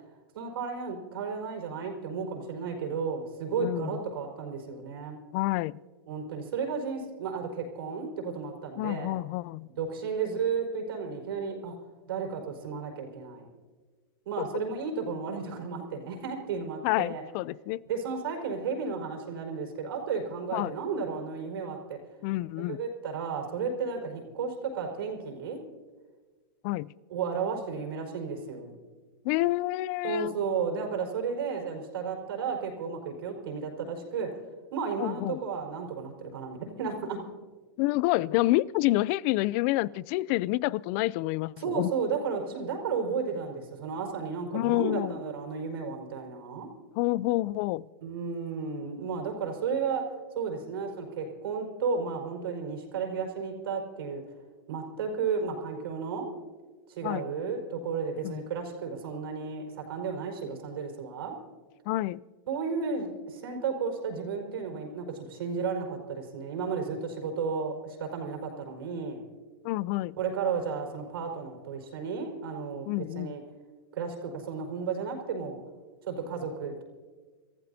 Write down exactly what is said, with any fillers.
その代わりに変わらないんじゃないって思うかもしれないけど、すごいガラッと変わったんですよね。はい。本当にそれが人生、まあ、あと結婚ってこともあったんで、独身でずっといたのにいきなりあ誰かと住まなきゃいけない。まあそれもいいところも悪いところもあってねっていうのもあって、はい、そうですね。でそのさっきの蛇の話になるんですけど、後で考えてなんだろうあの夢はって、ググったらそれってなんか引っ越しとか転機を表してる夢らしいんですよ。へえ。そうそう。だからそれで従ったら結構うまくいくよって意味だったらしく、まあ今のところはなんとかなってるかなみたいな。すごい。でも、みなじの蛇の夢なんて人生で見たことないと思います。そうそう。だから私もだから覚えてたんですよ。その朝になんか何だったんだろう、あの夢はみたいな。ほうほうほう。うん。まあだからそれがそうですね。その結婚とまあ本当に西から東に行ったっていう全くまあ環境の違うところで、別にクラシックがそんなに盛んではないし、ロサンゼルスは。はい。そういう選択をした自分っていうのがなんかちょっと信じられなかったですね。今までずっと仕事しか頭になかったのに、うんはい、これからはじゃあそのパートナーと一緒にあの、うん、別にクラシックがそんな本場じゃなくてもちょっと家族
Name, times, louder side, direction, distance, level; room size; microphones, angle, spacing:
voice 1, 0.3-5.2 6.1-9.2 9.8-11.7 12.1-13.5 14.2-17.2 17.9-22.0 22.6-25.6 27.1-28.7 30.0-34.3 34.7-37.2 41.6-46.7 48.0-50.0 50.3-54.2 54.7-56.3 56.9-61.4 62.5-69.2 70.2-73.4 73.9-75.6 76.1-76.8, right 5 dB, 75° right, 4.8 m, -33 dB
voice 2, 3.6-3.9 5.3-5.8 8.8-9.7 16.8-17.8 20.5-20.7 22.2-22.8 26.6-26.9 29.2-30.3 35.0-35.4 37.8-41.9 44.5-45.2 47.0-47.8 57.0-57.3 58.2-58.4 61.9-62.2 69.6-70.2 72.9-73.4, left 18 dB, 40° left, 0.4 m, -28 dB
27.5 x 15.5 x 2.8 m
hypercardioid pair, 145°, 13 cm